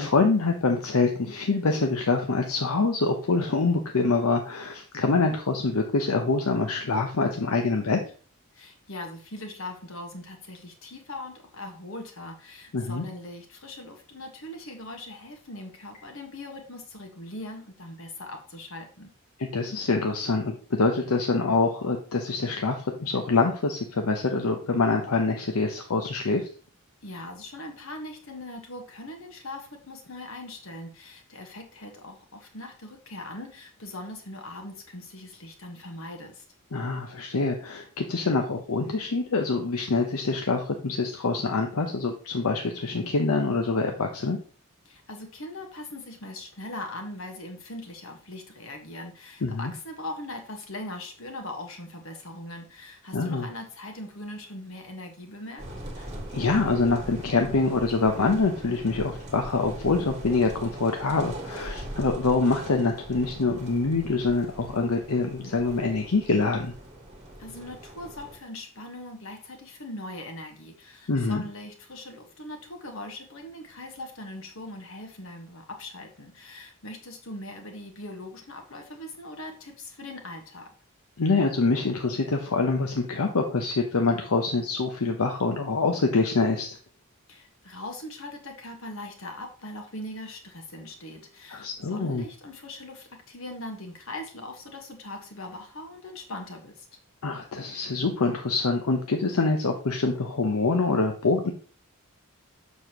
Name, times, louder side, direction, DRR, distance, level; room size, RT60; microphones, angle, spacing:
voice 1, 0.0-8.0 12.7-13.0 19.4-26.5 36.7-44.4 49.4-49.7 53.1-53.5 56.3-66.7 71.1-71.4 81.2-86.8 91.5-92.2 97.2-101.5, left 3 dB, 80° left, 4 dB, 0.7 m, -25 dB
voice 2, 8.5-19.1 27.0-36.4 44.8-55.7 67.4-80.7 87.3-96.8, left 1 dB, 60° left, 4 dB, 1.4 m, -40 dB
sound 1, 55.6-68.4, right 1 dB, 30° right, 1.3 m, -41 dB
7.0 x 6.3 x 3.0 m, 0.39 s
head